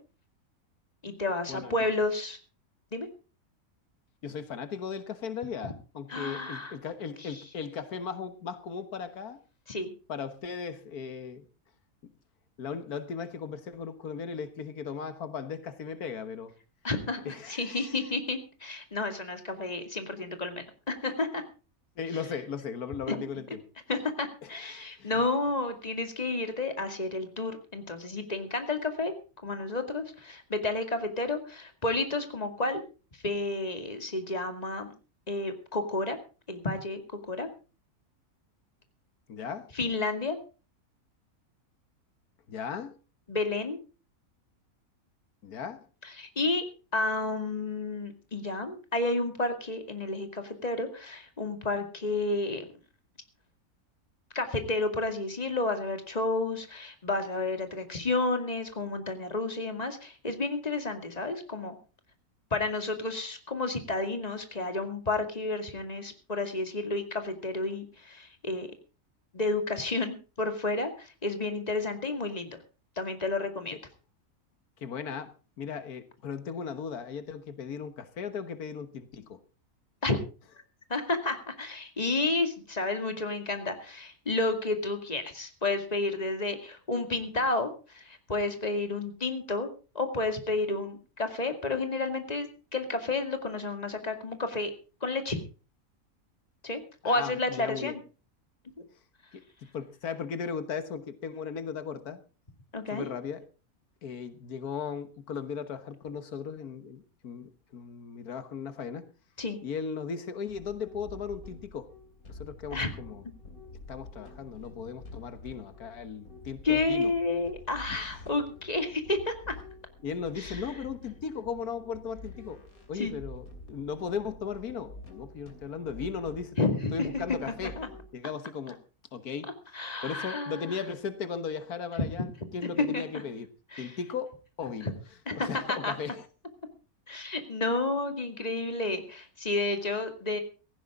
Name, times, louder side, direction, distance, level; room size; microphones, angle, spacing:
voice 1, 1.0-2.4 2.9-3.1 5.6-5.7 6.1-6.7 7.3-7.4 9.7-9.9 16.8-21.4 23.1-23.3 23.9-29.1 29.4-32.8 33.2-34.9 35.3-36.2 36.5-37.0 37.3-37.5 39.8-40.4 43.3-43.8 46.2-46.6 46.9-52.7 54.3-61.8 62.5-68.7 69.3-72.6 73.0-73.8 80.0-80.2 80.9-89.7 89.9-94.7 95.0-95.4 96.6-98.0 102.7-103.1 109.4-109.6 112.7-112.9 116.6-119.5 120.4-120.6 123.0-123.1 126.6-127.2 127.6-127.9 129.7-130.8 132.0-132.1 132.8-133.2 133.7-133.9 134.8-134.9 135.3-135.9 137.1-140.4, left 2 dB, 25° left, 2.3 m, -31 dB
voice 2, 4.2-9.4 10.1-11.5 12.6-16.5 17.2-18.1 22.0-23.6 24.4-25.2 39.3-39.7 42.5-42.9 45.4-45.8 74.8-79.4 97.0-97.9 99.7-102.2 102.9-103.4 104.0-109.1 109.6-111.9 112.3-113.2 113.9-117.1 117.9-118.2 120.0-122.6 122.9-126.6 126.9-127.7 128.1-128.8 129.1-129.5 130.0-133.5 133.8-134.9 135.3-136.3, left 6 dB, 90° left, 1.8 m, -37 dB
sound 1, 110.5-128.1, left 2 dB, 70° left, 3.5 m, -48 dB
17.0 x 15.0 x 3.7 m
omnidirectional pair, 1.5 m